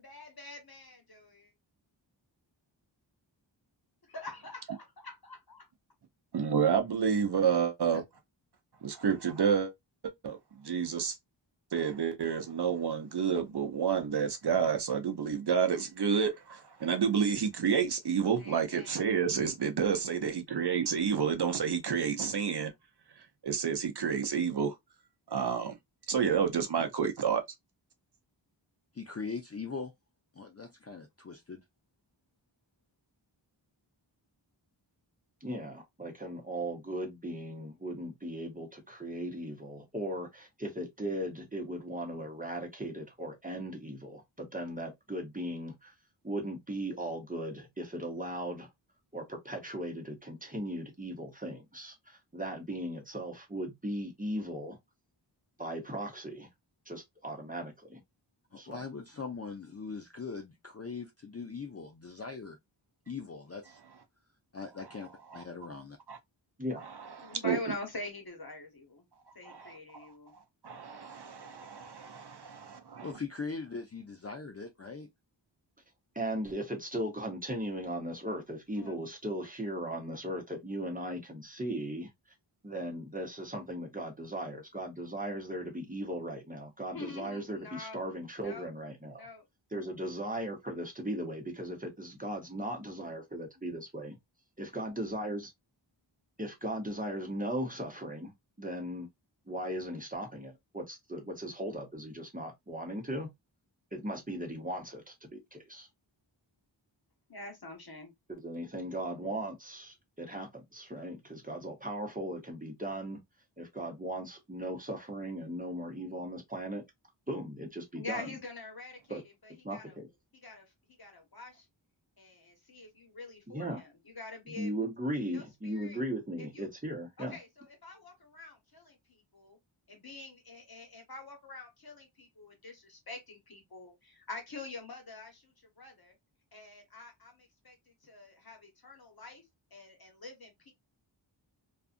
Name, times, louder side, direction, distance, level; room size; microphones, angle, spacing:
voice 1, 0.0-1.5 4.1-4.6 5.0-5.6 18.4-19.1 67.2-69.0 69.3-70.3 78.8-78.9 86.9-88.0 88.4-88.7 89.1-89.4 107.3-108.1 117.9-120.0 120.4-120.7 121.0-121.6 122.2-124.9 125.3-126.0 126.4-126.7 127.2-129.6 129.9-136.1 136.5-137.7 138.0-139.4 139.7-140.7, left 3 dB, 50° left, 1.1 m, -45 dB
voice 2, 6.3-8.0 8.8-9.7 10.2-10.4 10.6-11.2 11.7-22.7 23.4-24.7 25.3-25.8 26.1-27.4 65.3-65.4 66.1-66.2 67.2-67.6 69.4-70.1 70.6-73.1, right 7 dB, 60° right, 0.6 m, -29 dB
voice 3, 28.9-29.9 30.4-31.6 58.5-62.6 63.1-63.8 64.5-66.0 73.0-75.1, left 4 dB, 35° left, 0.4 m, -41 dB
voice 4, 35.4-45.9 46.2-48.7 49.1-54.8 55.6-56.5 56.9-58.0 58.6-58.8 66.6-66.9 76.1-82.1 82.6-89.3 89.7-94.2 94.6-95.5 96.4-98.3 98.6-99.1 99.5-103.3 103.9-105.9 108.3-113.2 113.6-116.8 117.3-118.4 119.1-119.2 119.6-120.1 123.5-123.8 124.5-127.4, right 1 dB, 20° right, 0.9 m, -38 dB
2.5 x 2.4 x 2.4 m
wide cardioid pair, 55°, 46 cm